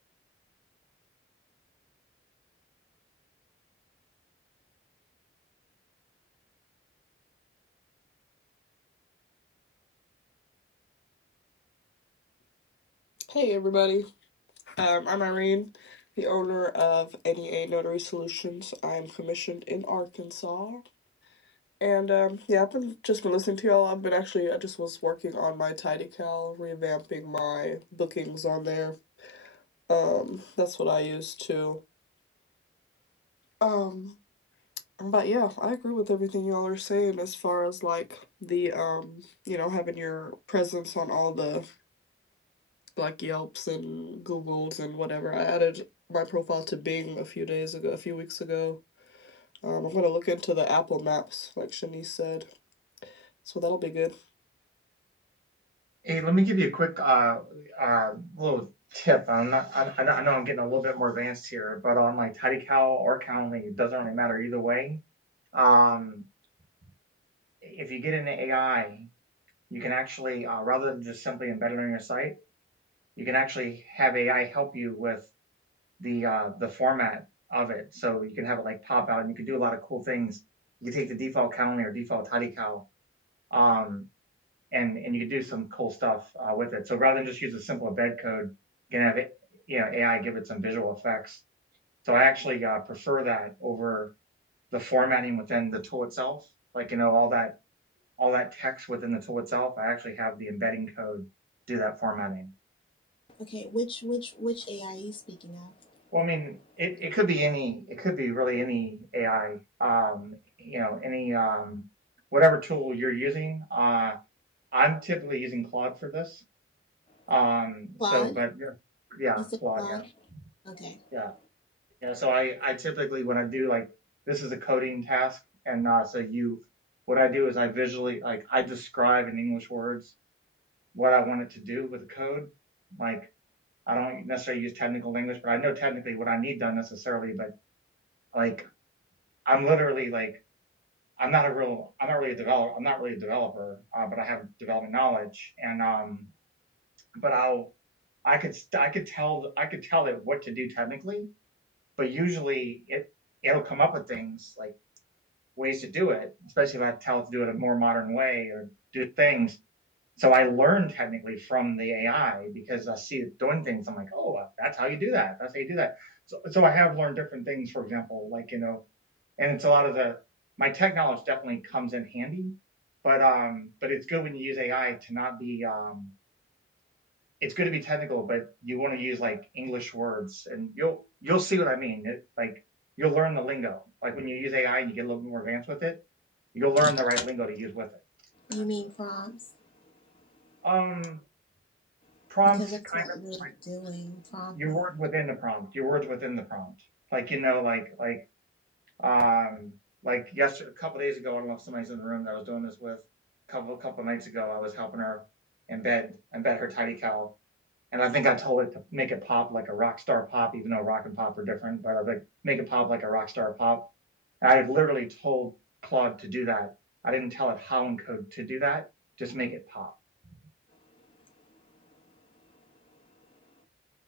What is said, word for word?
Hey everybody, um, I'm Irene, the owner of N E A Notary Solutions. I'm commissioned in Arkansas, and um, yeah, I've been just been listening to y'all. I've been actually, I just was working on my TidyCal, revamping my bookings on there. Um, that's what I use too. Um, but yeah, I agree with everything y'all are saying as far as like the, um, you know, having your presence on all the like Yelps and Googles and whatever. I added my profile to Bing a few days ago, a few weeks ago. Um, I'm going to look into the Apple Maps, like Shanice said. So that'll be good. Hey, let me give you a quick uh, uh, little tip. I'm not, I, I know I'm getting a little bit more advanced here, but on like TidyCal or Calendly, it doesn't really matter either way. Um, if you get into A I, you can actually, uh, rather than just simply embed it on your site, you can actually have A I help you with the uh, the format of it. So you can have it like pop out, and you can do a lot of cool things. You can take the default Calendly or default TidyCal, um, and and you can do some cool stuff uh, with it. So rather than just use a simple embed code, you can have it, you know, A I give it some visual effects. So I actually uh, prefer that over the formatting within the tool itself. Like, you know, all that all that text within the tool itself. I actually have the embedding code do that formatting. Okay, which which which A I are you speaking of? Well, I mean, it, it could be any, it could be really any A I, um, you know, any, um, whatever tool you're using. Uh, I'm typically using Claude for this. Um, Claude? So, but yeah, Claude, Claude, yeah. Okay. Yeah. Yeah. So I, I typically, when I do like, this is a coding task. And uh, so you, what I do is I visually, like I describe in English words what I want it to do with the code. Like, I don't necessarily use technical language, but I know technically what I need done necessarily, but like, I'm literally like, I'm not a real, I'm not really a developer, I'm not really a developer, uh, but I have development knowledge. And, um, but I'll, I could, I could tell, I could tell it what to do technically, but usually it, it'll come up with things like ways to do it, especially if I tell it to do it a more modern way or do things. So I learned technically from the A I because I see it doing things. I'm like, oh, that's how you do that. That's how you do that. So, so I have learned different things, for example, like, you know, and it's a lot of the, my tech knowledge definitely comes in handy, but, um, but it's good when you use A I to not be, um, it's good to be technical, but you want to use like English words and you'll, you'll see what I mean. It, like you'll learn the lingo. Like when you use A I and you get a little bit more advanced with it, you'll learn the right lingo to use with it. You mean prompts? Um, prompts kind of like doing prompt. Your words within the prompt, your words within the prompt. Like, you know, like, like, um, like yesterday, a couple of days ago, I don't know if somebody's in the room that I was doing this with, a couple, a couple of nights ago, I was helping her embed, embed her TidyCal. And I think I told it to make it pop like a rock star pop, even though rock and pop are different, but I was like, make it pop like a rock star pop. And I literally told Claude to do that. I didn't tell it how in code to do that, just make it pop.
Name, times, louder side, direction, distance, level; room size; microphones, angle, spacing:
voice 1, 13.3-14.1 14.7-20.8 21.8-29.5 29.9-31.8 33.6-34.2 35.0-41.7 43.0-48.8 49.2-49.3 49.6-52.4 53.0-53.1 53.5-54.2, left 4 dB, 85° left, 0.8 m, -28 dB
voice 2, 56.0-65.0 65.5-66.2 67.6-69.1 69.7-72.3 73.2-75.2 76.0-77.2 77.5-80.4 80.8-82.8 83.5-84.0 84.7-88.5 88.9-89.4 89.7-91.4 92.0-94.1 94.7-96.4 96.7-97.5 98.2-101.2 101.7-102.5 106.1-111.8 112.3-114.2 114.7-116.4 117.3-118.7 119.1-120.0 121.1-121.4 122.0-123.9 124.3-125.4 125.6-126.6 127.1-130.0 130.9-132.5 133.0-133.3 133.9-137.5 138.3-138.7 139.4-140.4 141.2-146.2 147.1-147.7 148.2-151.3 152.0-153.1 153.4-154.7 155.6-158.7 158.9-159.5 160.2-168.8 169.4-170.2 170.6-172.5 173.0-176.1 177.4-182.6 183.0-186.0 186.5-188.0 190.6-191.2 192.3-193.0 193.4-193.5 194.5-196.7 197.1-198.2 199.0-199.7 200.0-203.0 203.5-205.2 205.7-207.3 207.9-213.9 214.4-215.5 215.8-216.7 217.0-218.9 219.2-219.9, right 1 dB, 55° right, 1.8 m, -27 dB
voice 3, 103.4-105.7 118.0-118.3 119.4-119.5 119.8-120.0 120.6-121.0 186.8-186.9 188.5-189.4 192.4-194.9, left 1 dB, 30° left, 1.1 m, -34 dB
5.4 x 3.0 x 2.7 m
head